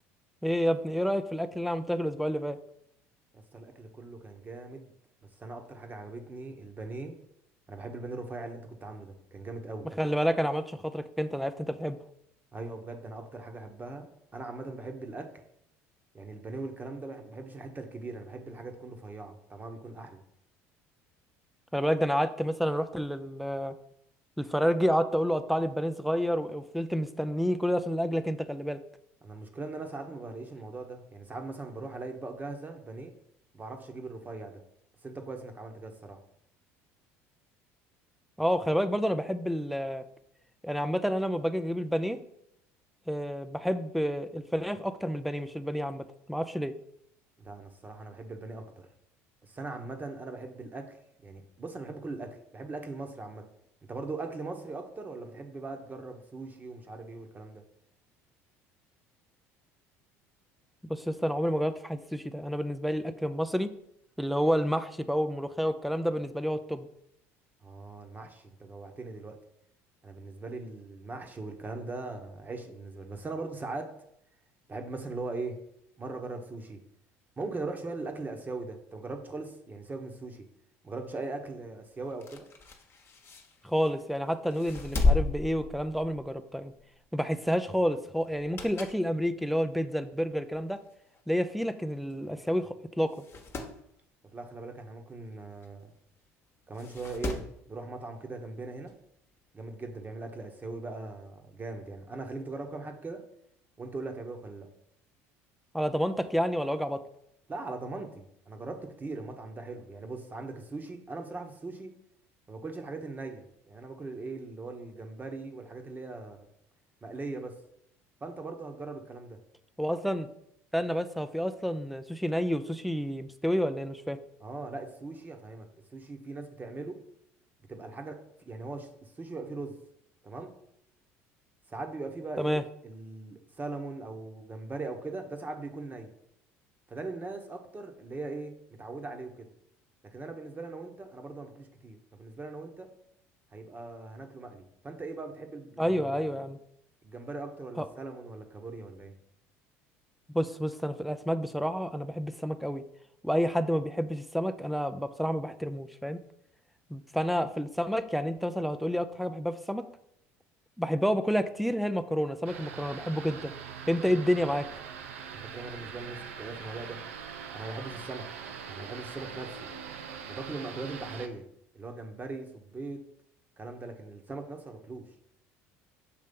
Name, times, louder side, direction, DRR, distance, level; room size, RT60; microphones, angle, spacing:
voice 1, 0.4-2.6 10.0-12.0 21.7-23.7 24.4-28.8 38.4-40.0 40.6-42.2 43.1-46.7 60.9-63.7 64.2-66.9 83.6-86.7 87.1-90.8 91.3-93.1 105.7-107.0 119.8-120.3 120.7-124.2 132.4-132.6 145.8-146.6 147.8-147.9 150.3-152.8 153.2-156.2 156.9-159.8 160.8-163.5 163.9-164.7, equal, ahead, 10 dB, 0.5 m, -29 dB
voice 2, 3.5-4.9 5.4-7.2 7.7-9.9 12.5-15.3 16.1-20.2 29.2-33.1 33.5-34.6 35.0-36.2 47.4-48.9 49.4-51.0 51.2-53.4 53.9-57.6 67.6-69.4 70.0-73.9 74.7-75.6 76.0-76.8 77.4-80.5 80.8-82.5 94.3-95.9 96.7-98.9 99.5-103.2 103.8-104.7 107.5-111.9 112.5-116.5 117.0-117.5 118.2-119.4 124.4-125.7 125.9-127.0 127.7-129.7 130.2-130.5 131.7-136.1 136.9-138.5 138.8-139.5 140.1-142.9 143.5-146.4 147.0-149.1 165.3-167.0 167.5-168.3 168.7-169.6 170.3-171.4 171.7-173.0 173.6-175.1, right 3 dB, 25° right, 4 dB, 1.1 m, -40 dB
sound 1, 82.1-84.0 84.5-86.4 86.8-87.0 88.3-89.1 89.5-89.6 90.5-90.6 90.9-91.0 91.1-91.2 92.1-92.3 92.6-92.7 93.1-93.8 95.6-95.7 96.7-97.6 98.9-99.0, left 3 dB, 35° left, 1.2 m, -32 dB
sound 2, 162.5-171.3, right 7 dB, 85° right, 0.5 m, -42 dB
6.8 x 3.1 x 5.3 m, 0.76 s
hypercardioid pair, 75°, 7 cm